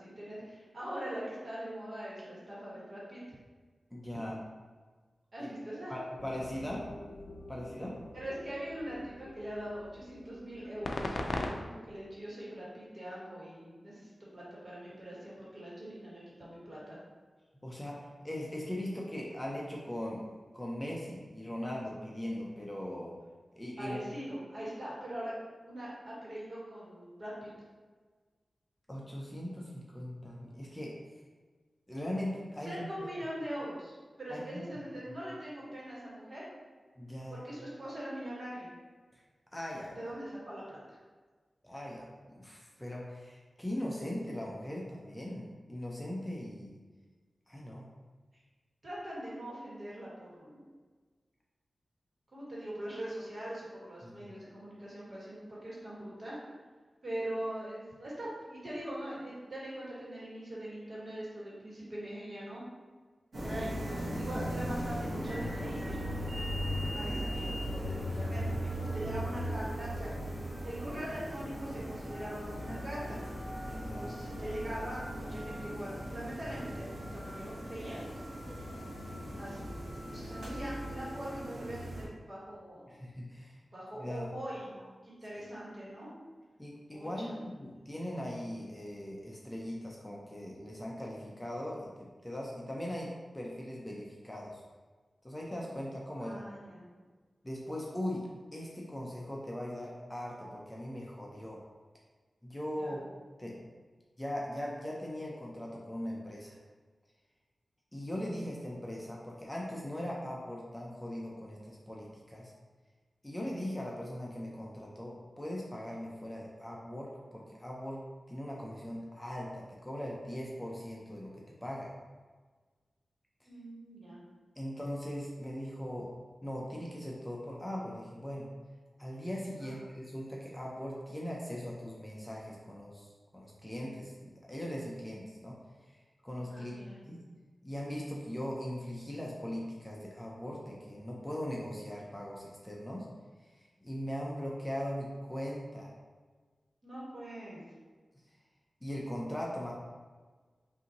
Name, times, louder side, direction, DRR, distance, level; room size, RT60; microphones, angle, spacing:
voice 1, 0.0-3.2 4.1-4.2 5.3-5.9 8.1-17.0 23.8-25.3 25.6-27.5 32.6-36.5 37.3-38.7 39.9-41.0 48.8-50.6 52.3-56.4 57.0-62.6 63.4-66.5 66.9-70.1 70.6-73.2 73.8-78.0 78.2-78.3 79.3-79.6 80.1-83.0 83.7-86.1 86.9-87.3 96.2-96.9 102.8-103.0 123.4-124.2 129.6-129.8 136.5-137.0 146.8-147.6, right 1 dB, 45° right, -7 dB, 1.5 m, -42 dB
voice 2, 3.9-4.3 5.4-5.5 5.9-6.8 7.5-7.9 17.6-20.2 20.5-23.1 23.6-24.0 28.9-30.9 31.9-32.7 34.3-34.6 37.0-37.4 39.5-40.1 41.6-46.7 47.5-47.8 54.0-54.3 63.3-63.5 73.7-74.1 82.9-83.5 84.0-84.3 86.6-94.6 95.2-96.4 97.4-101.6 102.4-103.6 104.2-106.6 107.9-112.5 113.2-121.3 121.6-121.9 124.6-126.1 126.4-128.5 129.0-135.5 135.9-136.0 136.2-136.8 137.0-137.2 137.6-143.1 143.6-145.9 148.8-149.7, equal, 10° left, -3 dB, 0.6 m, -40 dB
sound 1, 6.2-11.5, left 2 dB, 60° left, 0.4 m, -41 dB
sound 2, 63.3-82.0, equal, 90° right, 1.4 m, -38 dB
5.4 x 2.7 x 2.9 m, 1.4 s
wide cardioid pair, 110°, 0 cm